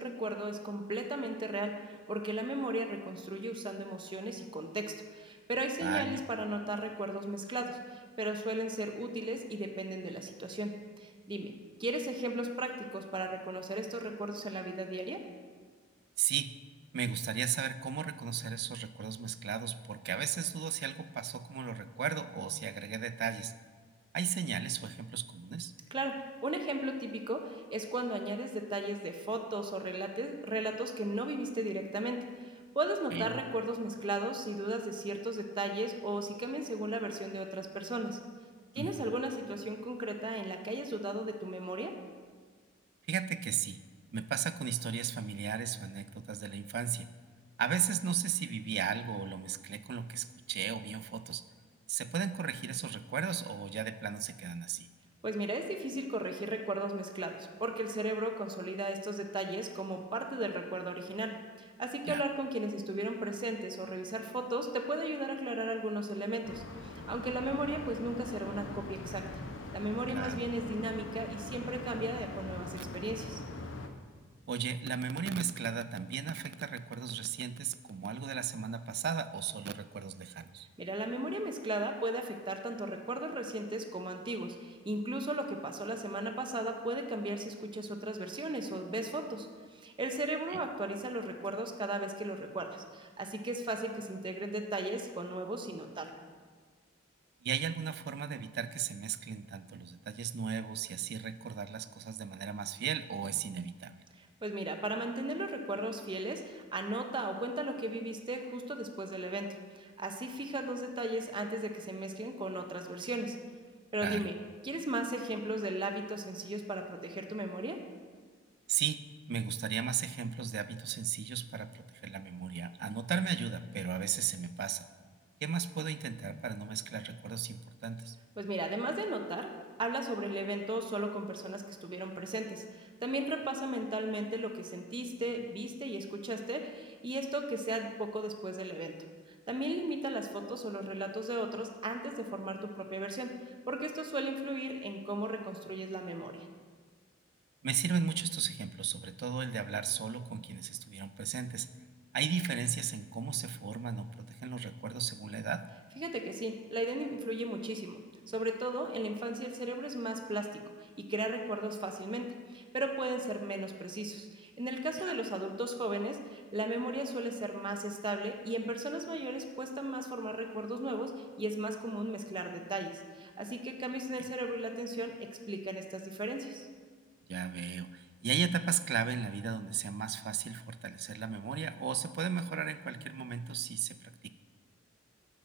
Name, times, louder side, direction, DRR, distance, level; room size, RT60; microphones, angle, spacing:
voice 1, 0.0-10.7 11.0-11.5 11.8-15.2 25.9-38.2 38.7-41.9 55.2-61.3 61.6-69.2 69.7-73.4 80.8-89.5 89.7-96.1 104.2-109.5 109.7-113.4 113.9-114.3 114.6-117.8 128.4-129.5 129.8-139.0 139.5-146.5 156.0-158.0 158.3-176.7, right 1 dB, 25° right, 6 dB, 0.7 m, -36 dB
voice 2, 5.8-6.2 16.2-16.6 16.9-23.5 24.1-25.7 33.1-33.3 38.8-39.1 43.1-43.8 44.1-47.1 47.6-51.4 51.9-54.9 62.1-62.2 70.1-70.5 72.8-72.9 74.5-80.7 90.5-90.6 97.4-104.0 114.0-114.3 118.7-119.0 119.3-124.9 125.4-128.2 147.6-151.7 152.1-155.7 165.0-165.1 174.2-174.3 177.3-184.3, right 8 dB, 55° right, 14 dB, 0.3 m, -35 dB
sound 1, 66.4-73.9, left 2 dB, 80° left, 0.7 m, -42 dB
8.5 x 7.2 x 4.2 m, 1.5 s
head